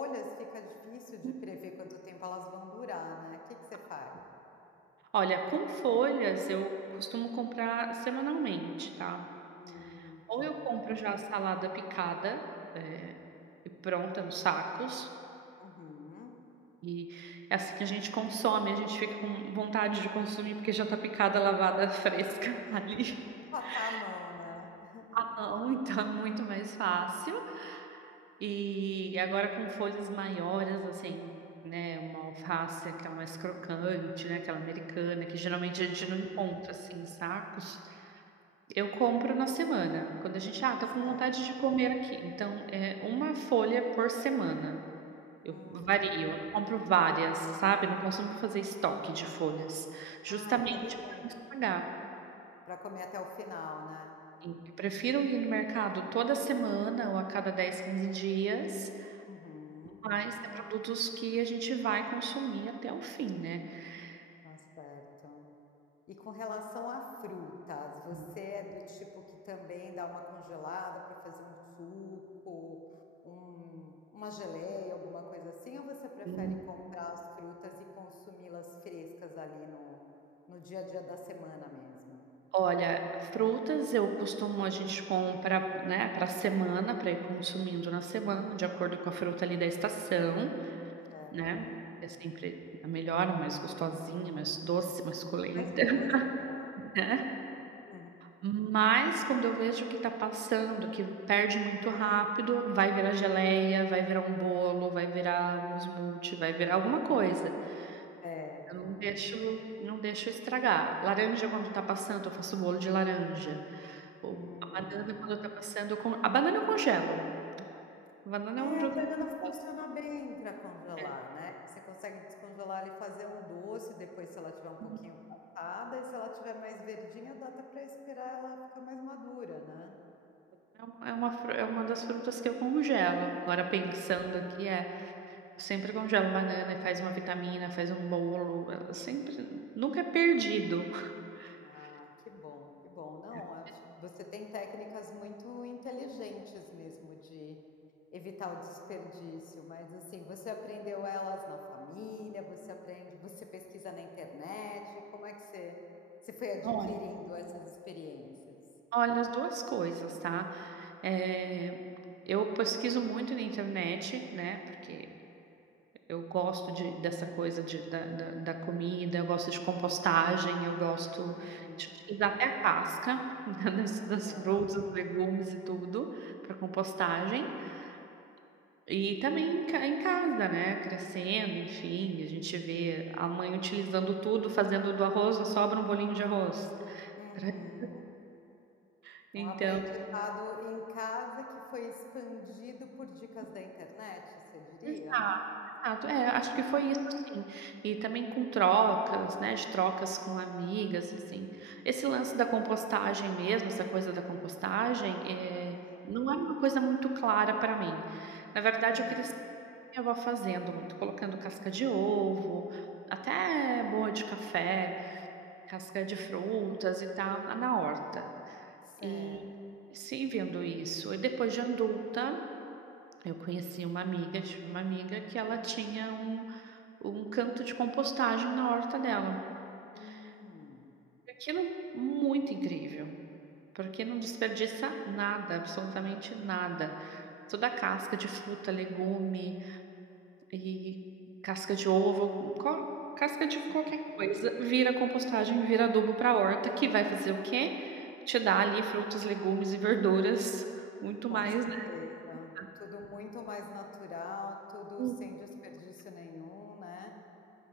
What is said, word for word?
Folhas fica difícil de prever quanto tempo elas vão durar, né. Que que você faz? Olha, com folhas eu costumo comprar semanalmente, tá. Ou eu Uhum. compro já a salada picada, eh, e pronta nos sacos Uhum. e é assim que a gente consome, a gente fica com vontade de consumir, porque já tá picada, lavada, fresca ali. Já tá à mão, né. À mão, então é muito mais fácil. E agora com folhas maiores, assim, né, uma alface, aquela mais crocante, né, aquela americana, que geralmente a gente não encontra, assim, em sacos, eu compro na semana. Quando a gente: "Ah, tô com vontade de Certo. comer aqui", então é uma folha por semana. Eu vario, eu não Hum. compro várias, sabe, não consumo fazer estoque de folhas, Ah, justamente pra não entendi. estragar. Pra comer até o final, né. Sim, eu prefiro ir no mercado toda semana ou a cada dez, quinze dias, Uhum. mas é produtos que a gente vai consumir até o fim, né. Tá certo. E com relação a frutas, você é do tipo que também dá uma congelada pra fazer um suco, um uma geleia, alguma coisa assim, ou você prefere Hum. comprar as frutas e consumi-las frescas ali no no dia a dia da semana mesmo? Olha, frutas eu costumo a gente compra, né, pra semana, pra ir consumindo na semana, de acordo com a fruta ali da estação, né, Certo. é sempre a melhor, a mais gostosinha, mais doce, mais Mais suculenta, doce, né. né. Mas quando eu vejo que tá passando, que perde muito rápido, vai virar geleia, vai virar um bolo, vai virar um smoothie, vai virar alguma coisa. Eu não Certo. deixo não deixo estragar. Laranja quando tá passando, eu faço bolo de laranja, ou a banana Hum. quando tá passando eu con a banana eu congelo. A banana é uma É, a fruta que banana eu gosto. funciona bem pra É. congelar, né, você consegue descongelar e fazer um doce depois se ela estiver um pouquinho Uhum. passada e se ela estiver mais verdinha dá até pra esperar ela ficar mais madura, né. É uma é uma fru é uma das frutas que eu congelo. Agora pensando aqui, é, eu sempre congelo banana e faz uma vitamina, faz um bolo, ela sempre nunca é perdido. Ah, que bom, que bom. Não, acho você tem técnicas muito inteligentes mesmo de evitar o desperdício, mas, assim, você aprendeu elas na família, você aprende você pesquisa na internet, como é que você você foi Olha adquirindo essas experiências? olha, as duas coisas, tá. Eh, eu pesquiso muito na internet, né, porque eu gosto de dessa coisa de da da da comida, eu gosto de compostagem, eu gosto de Uhum. utilizar até a casca das das frutas, Certo. legumes e tudo, pra compostagem. E também em ca em casa, né, crescendo, enfim, a gente vê a mãe utilizando tudo, fazendo do arroz, só sobra um bolinho de arroz. Uhum. Um Então aprendizado em casa que foi expandido por dicas da internet, você diria? Exato, exato. É, acho que foi isso sim. E também com trocas, né, de trocas com amigas, assim. Esse lance da compostagem mesmo, essa coisa da compostagem, eh, não é uma coisa muito clara pra mim. Na verdade eu cresci Uhum. minha avó fazendo muito, colocando casca de ovo, até boa de café, casca de frutas e tal, na horta. Certo. E sim, vendo isso. E depois de adulta, eu conheci uma amiga tive uma amiga que ela tinha um um canto de compostagem na horta dela. Hum. Aquilo muito incrível, porque não desperdiça nada, absolutamente nada. Toda a casca de fruta, legume e casca de ovo, qual casca de qualquer coisa, vira compostagem, vira adubo pra horta, que vai fazer o quê? Te dar ali frutas, legumes e verduras muito Com mais, né. certeza. Tudo muito mais natural, tudo sem desperdício nenhum, né.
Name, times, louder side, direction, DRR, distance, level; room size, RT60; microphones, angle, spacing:
voice 1, 0.0-4.2 9.6-10.7 15.6-16.3 22.7-22.8 23.5-25.2 36.0-36.4 41.0-41.3 41.5-41.7 45.5-46.4 50.3-51.8 52.7-54.2 59.3-60.0 64.4-65.5 66.1-72.8 73.2-80.0 80.5-82.3 91.1-91.8 95.5-97.2 97.9-98.1 108.2-109.1 114.3-115.2 118.6-121.5 121.8-125.2 125.5-130.0 134.0-134.1 141.6-147.6 148.1-155.8 156.2-158.6 171.3-172.1 174.2-174.7 187.2-188.1 189.4-195.3 196.6-196.7 205.7-206.0 208.9-209.4 219.0-219.4 229.9-230.9 251.3-251.5 251.9-252.5 252.8-257.1, left 4 dB, 45° left, 5 dB, 0.5 m, -43 dB
voice 2, 5.1-9.2 9.8-12.4 12.7-13.1 13.8-15.1 16.8-23.2 23.7-24.0 25.1-31.3 31.6-38.1 38.7-44.8 45.4-50.8 51.5-51.9 54.4-59.2 60.0-64.2 68.1-68.2 76.3-76.6 82.5-90.8 91.3-91.7 92.0-92.5 92.8-96.2 96.8-97.3 98.4-108.0 108.7-117.2 117.6-117.7 118.3-118.9 119.4-119.5 121.0-121.1 124.9-125.0 130.8-141.9 156.6-156.9 158.9-161.8 162.3-164.6 164.9-165.1 166.1-178.0 178.9-187.5 189.0-189.8 194.8-195.4 195.8-205.8 206.0-209.3 209.9-212.9 213.1-215.3 215.7-218.7 219.0-219.4 219.9-222.4 223.2-229.4 230.0-230.3 231.4-231.7 231.9-233.2 233.7-239.8 240.5-241.0 241.4-242.9 243.2-251.8 252.6-252.7 255.0-255.1, right 7 dB, 60° right, 8 dB, 0.4 m, -32 dB
5.3 x 4.9 x 3.6 m, 2.9 s
cardioid pair, 90°, 20 cm